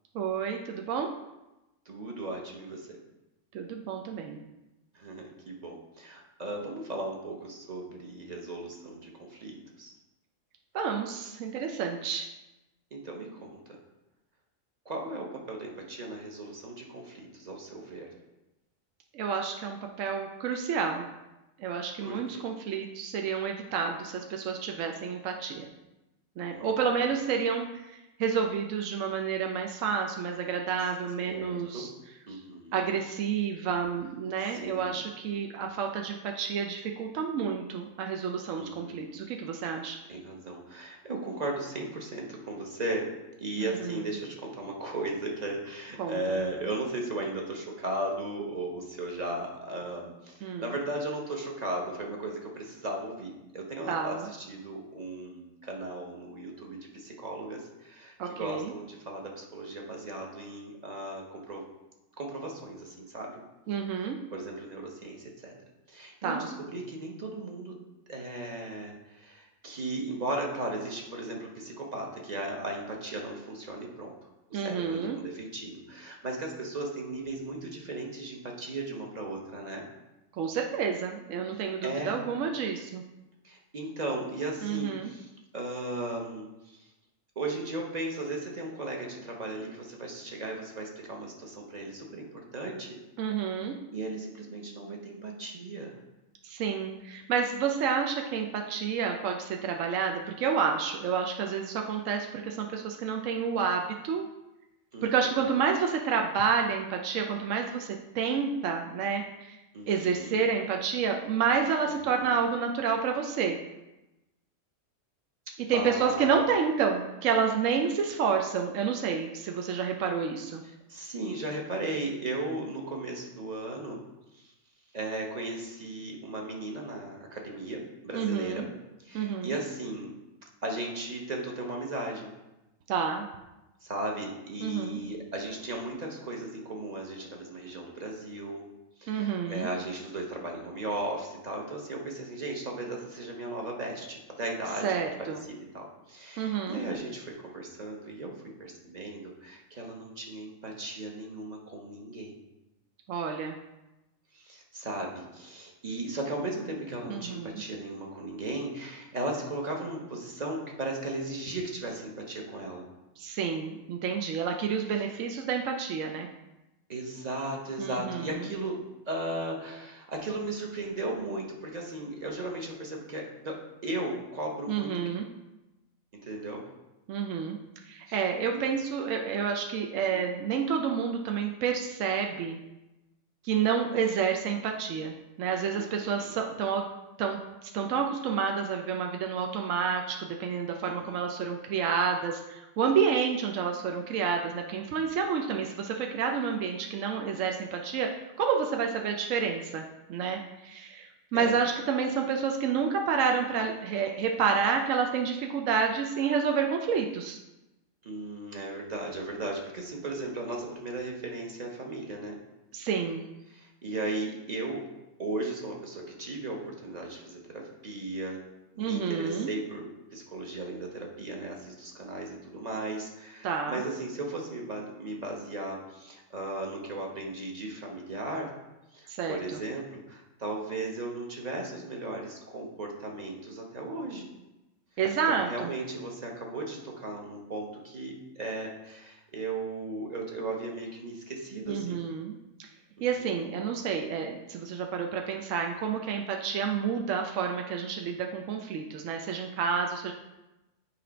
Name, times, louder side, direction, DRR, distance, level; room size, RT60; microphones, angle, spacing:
voice 1, 0.1-1.1 3.5-4.4 10.7-12.3 19.1-21.1 21.6-25.7 26.4-27.6 28.2-31.9 32.7-40.0 46.0-46.2 50.4-50.7 53.9-54.3 58.2-58.7 63.7-64.2 66.2-66.5 74.5-75.2 80.4-83.0 84.6-85.1 93.2-93.7 96.4-104.2 105.0-107.9 108.1-109.6 109.9-113.6 115.7-120.6 128.1-128.7 129.1-129.5 132.9-133.3 134.6-135.0 139.1-139.7 144.8-145.4 146.4-146.8 153.1-153.5 157.1-157.6 163.2-166.3 167.8-168.4 174.7-175.3 177.1-177.6 177.9-182.6 183.5-186.8 187.2-187.4 187.7-198.1 198.4-199.8 200.1-207.4 212.7-213.2 218.8-219.5 223.4-223.8 229.1-229.4 235.0-235.7 241.7-242.4 243.0-250.1, right 6 dB, 75° right, 3 dB, 1.0 m, -29 dB
voice 2, 1.9-3.0 4.9-9.9 12.9-13.8 14.8-18.1 22.0-22.4 26.5-27.1 31.3-31.9 32.3-32.9 34.4-35.0 38.6-39.1 40.1-61.7 62.2-63.4 64.3-65.5 65.9-67.8 68.1-74.1 74.5-79.9 81.8-82.2 83.4-85.3 85.5-86.9 87.4-93.0 93.9-96.0 104.9-105.6 109.7-110.4 111.8-112.4 115.7-116.3 120.6-124.0 124.3-124.5 124.9-128.6 129.0-130.1 130.6-132.3 133.8-138.6 139.0-148.3 148.6-152.4 154.3-162.8 164.9-165.0 166.9-168.8 169.1-175.0 176.1-176.6 178.1-178.2 178.5-178.6 180.1-180.2 185.7-186.4 190.8-191.2 201.3-201.6 208.0-212.4 213.5-214.9 215.2-218.4 218.7-219.9 220.1-228.5 228.9-234.3 235.3-242.0 243.0-243.3, right 2 dB, 35° right, 0 dB, 1.0 m, -36 dB
8.6 x 3.3 x 5.0 m, 0.99 s
omnidirectional pair, 1.4 m